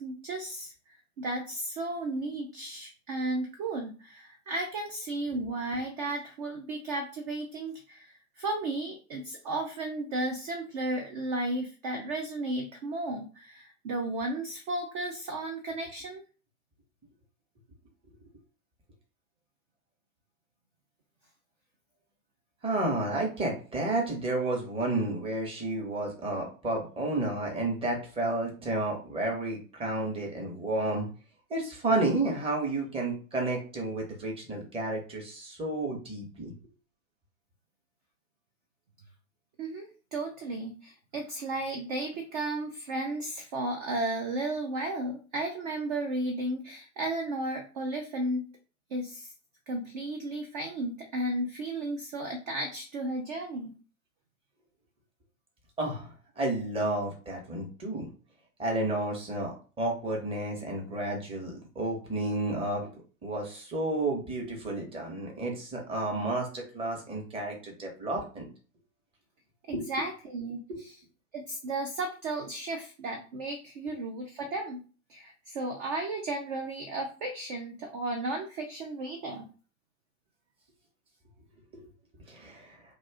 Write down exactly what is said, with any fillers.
Just that's so niche and cool. I can see why that will be captivating. For me, it's often the simpler life that resonate more. The ones focus on connection. Huh, I get that. There was one where she was a pub owner, and that felt uh, very grounded and warm. It's funny how you can connect with fictional characters so deeply. Mhm, totally. It's like they become friends for a little while. I remember reading Eleanor Oliphant is completely faint and feeling so attached to her journey. Oh, I loved that one too. Eleanor's uh, awkwardness and gradual opening up was so beautifully done. It's a masterclass in character development. Exactly. It's the subtle shift that make you root for them. So are you generally a fiction or non-fiction reader?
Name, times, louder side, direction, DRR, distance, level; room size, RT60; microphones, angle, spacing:
voice 1, 0.0-16.2 39.6-48.5 48.9-49.3 49.7-53.7 69.7-71.0 71.3-74.8 75.1-79.5, right 2 dB, 30° right, 4 dB, 0.4 m, -34 dB
voice 2, 22.6-31.1 31.5-36.5 55.8-56.1 56.4-58.1 58.6-59.5 59.8-62.9 63.2-68.5 69.7-69.8 70.7-70.8 81.7-81.9 82.3-82.7, right 2 dB, 15° right, 0 dB, 0.9 m, -31 dB
2.5 x 2.3 x 3.5 m, 0.37 s
figure-of-eight pair, 105°, 44 cm